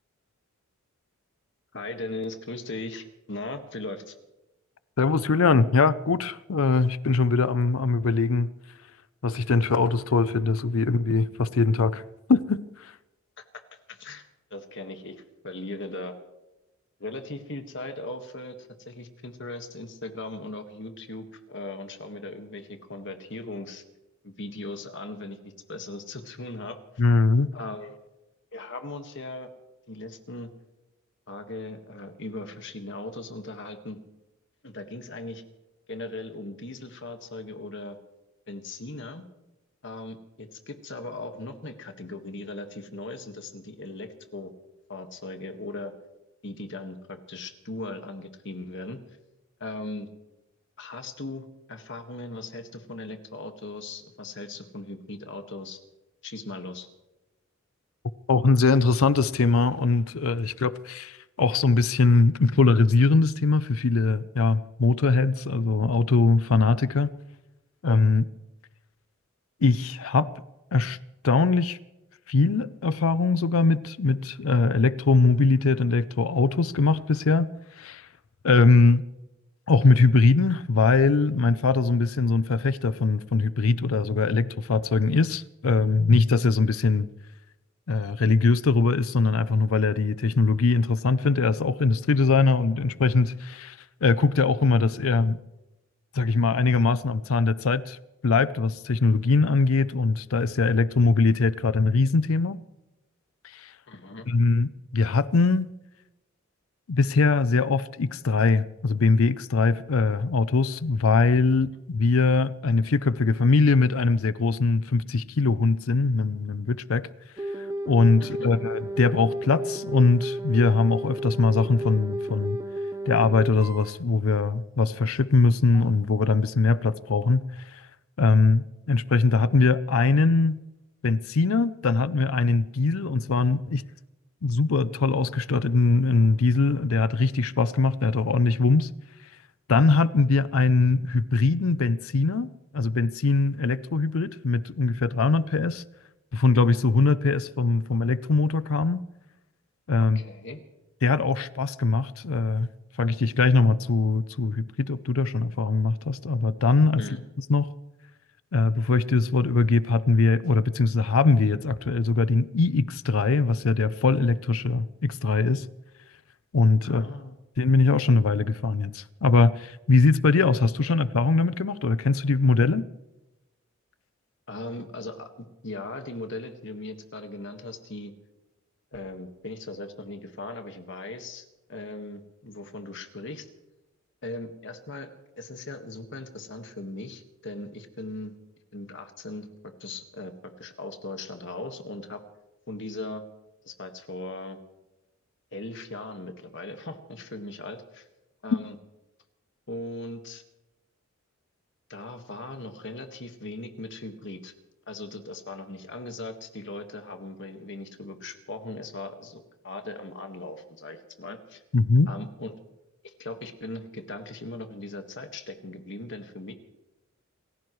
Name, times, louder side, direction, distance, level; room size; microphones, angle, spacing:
voice 1, 1.7-4.1 13.9-15.2 15.4-16.2 17.0-23.8 24.2-26.8 27.5-27.9 28.5-29.5 29.9-30.5 31.3-34.0 34.6-35.4 35.9-38.0 38.5-39.2 39.8-44.5 44.9-45.9 46.4-49.0 49.6-50.1 50.8-55.8 56.2-56.9 103.9-104.3 118.2-118.5 150.1-150.6 157.0-157.2 166.8-167.3 174.5-178.1 178.9-183.5 184.2-185.1 185.4-188.3 188.7-189.5 189.8-192.2 192.7-193.2 193.6-194.6 195.5-198.0 198.4-198.7 199.7-200.4 201.9-204.5 204.9-211.6 212.1-212.5 213.0-216.5, left 2 dB, 60° left, 1.7 m, -38 dB
voice 2, 5.0-8.5 9.2-12.0 12.3-12.9 27.0-27.5 58.3-67.1 67.8-68.3 69.6-70.3 70.7-71.0 71.2-71.8 72.3-77.5 77.8-78.1 78.4-79.0 79.7-87.1 87.9-95.4 96.1-98.0 98.2-102.6 103.5-103.7 104.3-105.7 106.9-117.0 117.6-122.6 123.1-127.5 127.7-127.8 128.2-130.6 131.0-133.8 134.4-138.9 139.7-142.5 142.7-145.8 146.3-149.0 149.9-150.2 151.0-152.7 153.0-157.0 157.5-157.7 158.5-165.7 166.5-167.1 167.6-172.8 211.7-212.1, left 4 dB, 85° left, 0.6 m, -22 dB
sound 1, 117.4-124.0 125.7-125.9, right 1 dB, 15° right, 0.8 m, -33 dB
29.0 x 15.0 x 3.2 m
head